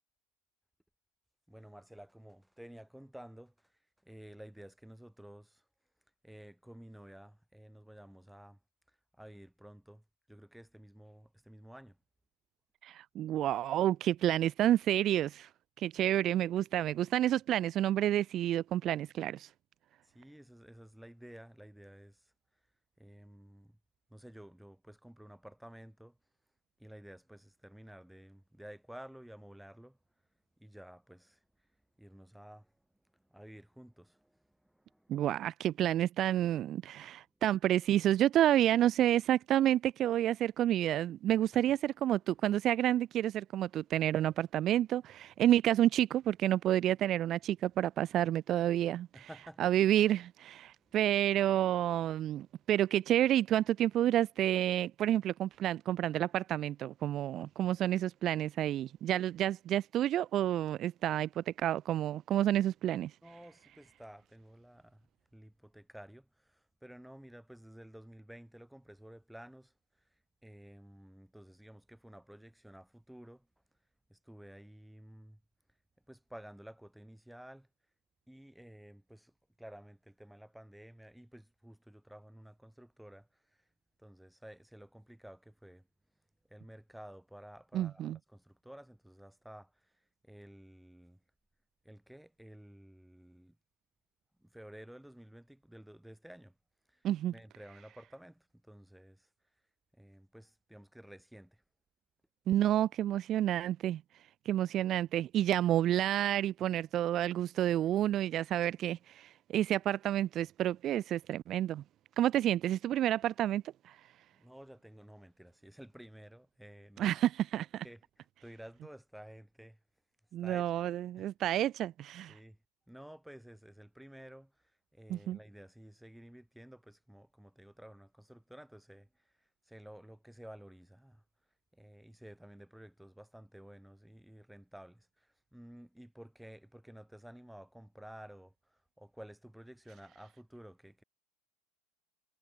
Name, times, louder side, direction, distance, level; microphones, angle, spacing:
voice 1, 1.5-5.6 6.2-8.6 8.9-12.0 20.0-22.3 23.0-23.8 24.1-26.2 26.8-30.0 30.6-31.7 32.0-32.7 33.1-35.2 41.5-41.6 49.1-49.8 63.2-70.1 70.4-73.5 74.1-75.4 76.1-77.7 78.3-83.7 84.0-85.9 86.5-91.2 91.8-93.6 94.4-96.6 96.9-97.1 97.3-99.3 99.9-101.6 114.3-117.1 117.8-119.8 120.4-120.8 121.2-121.3 122.3-122.6 122.9-131.2 131.7-141.0, right 1 dB, ahead, 3.6 m, -53 dB
voice 2, 12.8-15.5 15.8-19.5 35.1-49.3 49.6-63.1 87.7-88.2 97.0-97.3 102.5-104.0 104.4-111.8 112.2-114.0 117.0-117.8 120.3-122.4 125.1-125.4, right 12 dB, 40° right, 0.8 m, -29 dB
hypercardioid pair, 105°, 0 cm